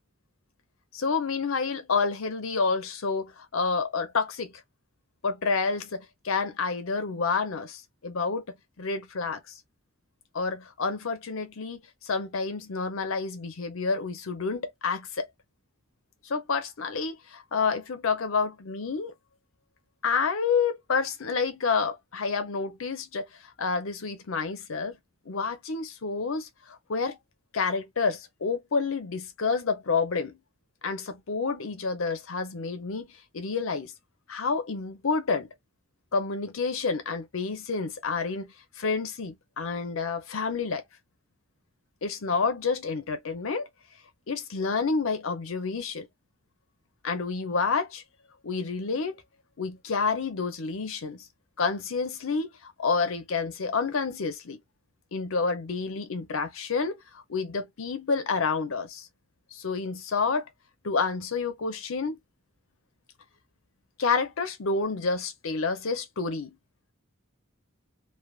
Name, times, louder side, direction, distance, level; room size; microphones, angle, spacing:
voice 1, 0.9-4.5 5.2-8.5 8.8-9.4 10.3-15.3 16.2-19.1 20.0-23.3 23.6-25.0 25.3-27.2 27.5-30.4 30.8-33.9 34.3-35.5 36.1-40.8 42.0-43.7 44.3-46.1 47.0-48.0 48.4-49.2 49.6-51.3 51.6-54.6 55.1-59.1 59.5-60.5 60.8-62.2 64.0-66.6, left 4 dB, 70° left, 0.7 m, -29 dB
3.3 x 2.0 x 2.3 m
head